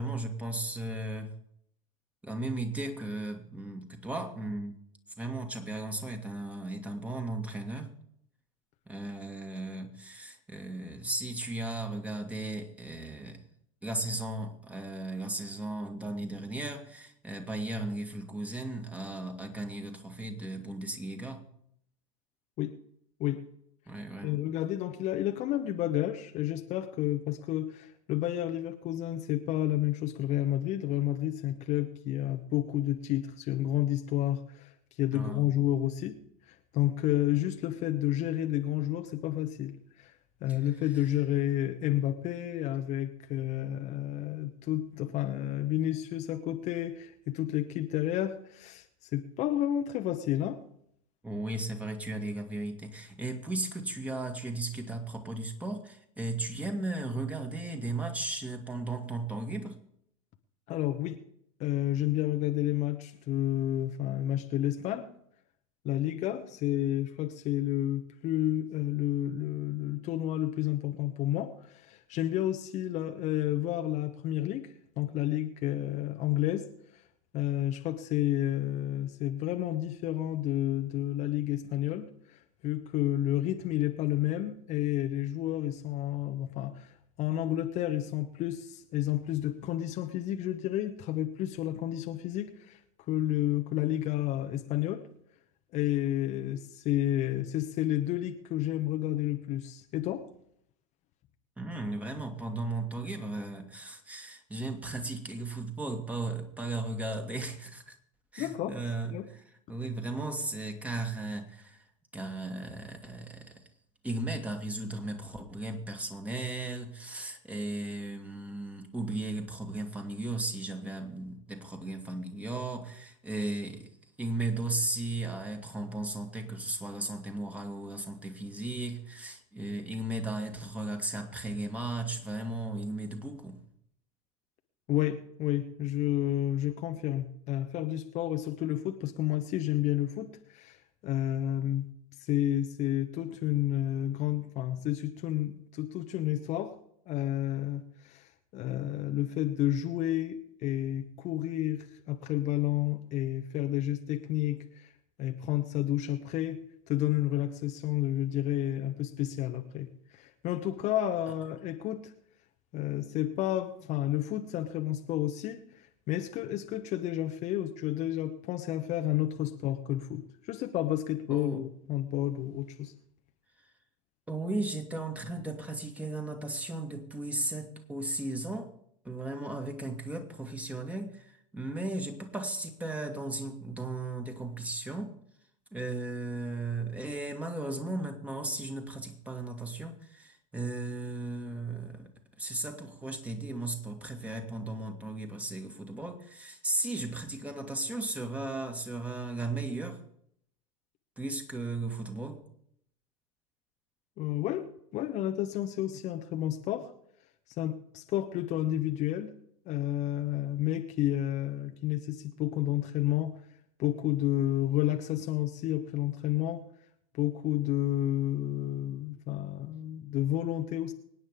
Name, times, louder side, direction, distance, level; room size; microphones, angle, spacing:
voice 1, 0.0-1.3 2.2-4.8 5.2-7.9 8.9-13.4 13.8-21.5 23.9-24.4 35.1-35.5 51.2-59.8 101.6-108.0 108.3-109.4 109.7-111.9 112.1-113.6 114.0-123.9 124.2-133.6 171.3-171.6 174.3-178.7 179.0-185.1 185.7-192.1 192.4-200.0 201.2-202.5, right 2 dB, 10° right, 2.0 m, -36 dB
voice 2, 24.2-34.7 35.0-36.2 36.7-40.1 40.4-50.6 60.7-61.2 61.6-65.1 65.8-74.7 75.0-76.7 77.3-92.8 93.1-95.0 95.7-100.3 108.4-108.7 109.0-109.3 134.9-140.8 141.0-141.9 142.2-146.8 147.1-154.9 155.2-156.6 156.9-162.1 162.7-165.6 166.1-172.9 204.2-204.7 204.9-206.9 207.6-209.3 209.7-213.4 213.8-216.6 217.2-220.9, left 13 dB, 40° left, 1.0 m, -31 dB
25.0 x 9.4 x 3.7 m
figure-of-eight pair, 85°, 18 cm